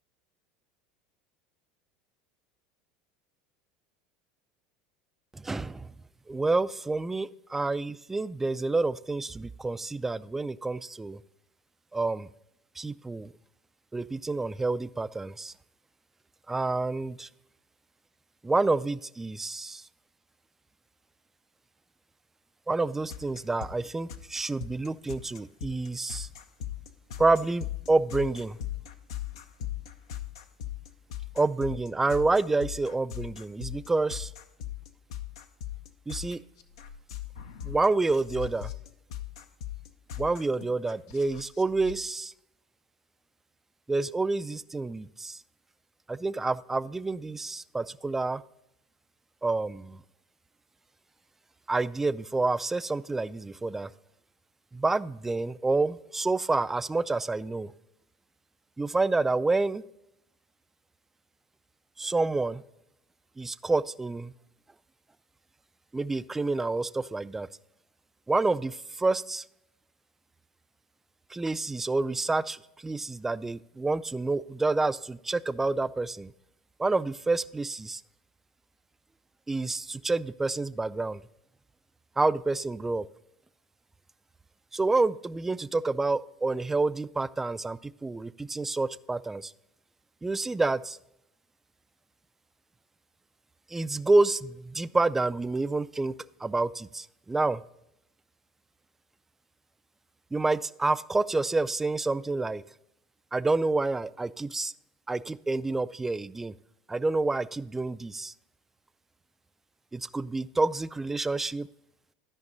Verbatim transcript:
Well, for me, I think there's a lot of things to be considered when it comes to um, people repeating unhealthy patterns. And one of it is one of those things that I think should be looked into is probably upbringing. Upbringing. And why did I say upbringing? Is because you see, one way or the other, one way or the other, there is always there's always this thing with I think I've I've given this particular um idea before. I've said something like this before that back then or so far as much as I know, you find out that when someone is caught in maybe a criminal or stuff like that, one of the first places or research places that they want to know that- that's to check about that person. One of the first places is to check the person's background, how the person grew up. So when we to begin to talk about unhealthy patterns and people repeating such patterns, you see that it goes deeper than we may even think about it. Now, you might have caught yourself saying something like, I don't know why I, I keep s- I keep ending up here again. I don't know why I keep doing this. It could be toxic relationship,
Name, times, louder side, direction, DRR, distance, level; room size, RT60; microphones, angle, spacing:
voice 1, 5.3-5.9 6.3-11.2 11.9-12.3 12.8-13.3 13.9-15.5 16.5-17.3 18.4-19.8 22.7-26.3 27.2-28.6 31.4-34.3 36.1-36.4 37.7-38.7 40.2-42.3 43.9-45.4 46.1-48.4 49.4-50.0 51.7-53.9 54.7-57.7 58.8-59.8 62.0-62.6 63.4-64.3 65.9-67.5 68.3-69.4 71.3-76.3 76.8-78.0 79.5-81.2 82.2-83.1 84.7-89.5 90.2-91.0 93.7-96.1 96.4-97.6 100.3-102.6 103.3-104.7 105.1-106.5 106.9-108.3 109.9-111.7, right 3 dB, 15° right, 15 dB, 0.3 m, -28 dB
sound 1, 23.1-41.9, left 10 dB, 80° left, 0.7 m, -39 dB
12.0 x 5.3 x 3.9 m, 0.80 s
hypercardioid pair, 90°, 2 cm